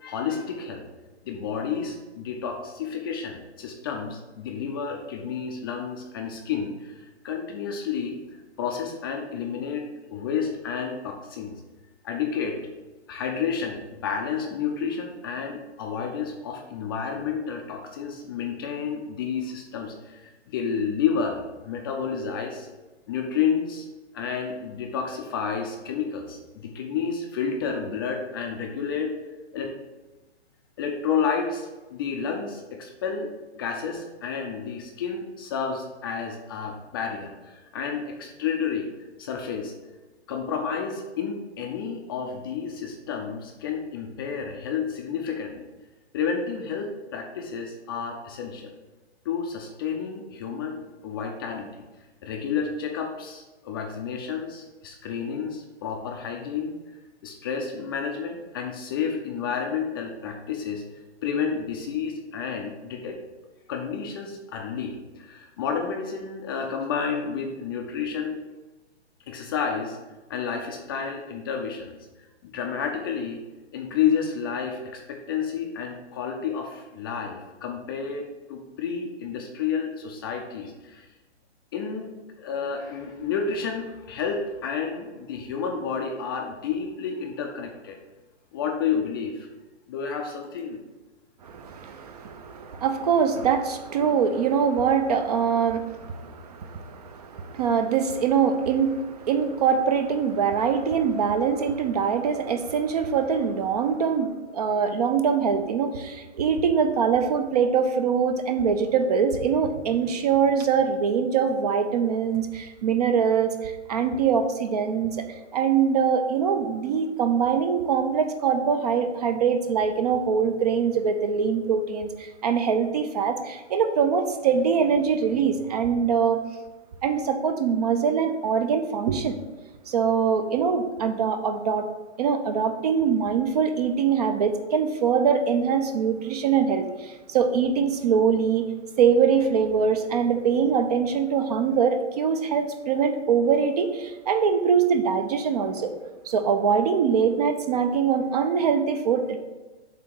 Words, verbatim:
Holistic health, the body's detoxification systems, the liver, kidneys, lungs, and skin continuously process and eliminate waste and toxins. Adequate hydration, balanced nutrition, and avoidance of environmental toxins maintain these systems. The liver metabolizes nutrients and detoxifies chemicals. The kidneys filter blood and regulate electrolytes, the lungs expel gases, and the skin serves as a barrier and extraordinary surface. Compromise in any of these systems can impair health significantly. Preventive health practices are essential to sustaining human vitality. Regular checkups, vaccinations, screenings, proper hygiene, stress management, and safe environmental practices prevent disease and detect conditions early. Modern medicine uh, combined with nutrition, exercise, and lifestyle interventions dramatically increases life expectancy and quality of life compared to pre-industrial societies. In uh, nutrition, health, and the human body are deeply interconnected. What do you believe? Do you have something? Of course, that's true. You know what? Um, uh, this, you know, in incorporating variety and balance into diet is essential for the long term, uh, long term health. You know, eating a colorful plate of fruits and vegetables, you know, ensures a range of vitamins, minerals, antioxidants, and uh, you know, the combining complex carbohydrates like, you know, whole grains with lean proteins and healthy fats, you know, promotes steady energy release and uh, and supports muscle and organ function. So, you know, ado- adopt, you know, adopting mindful eating habits can further enhance nutrition and health. So eating slowly, savory flavors, and paying attention to hunger cues helps prevent overeating and improves the digestion also. So avoiding late night snacking on unhealthy food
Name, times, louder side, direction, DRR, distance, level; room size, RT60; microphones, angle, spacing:
voice 1, 0.0-0.8 1.2-11.5 12.0-12.6 13.1-22.7 23.1-23.9 24.1-29.2 29.5-29.7 30.8-33.3 33.6-38.9 39.2-39.7 40.3-45.7 46.1-48.7 49.2-51.7 52.2-56.7 57.2-63.2 63.7-68.4 69.3-70.0 70.3-72.0 72.4-73.4 73.7-81.1 81.7-82.1 82.4-88.0 88.5-89.5 89.9-90.8, left 6 dB, 20° left, 2 dB, 0.4 m, -30 dB
voice 2, 91.4-115.2 115.5-126.4 127.0-129.4 129.9-131.9 132.2-138.7 139.0-145.9 146.3-149.4, right 6 dB, 35° right, 8 dB, 0.5 m, -23 dB
7.5 x 2.8 x 6.0 m, 1.2 s
hypercardioid pair, 135°, 34 cm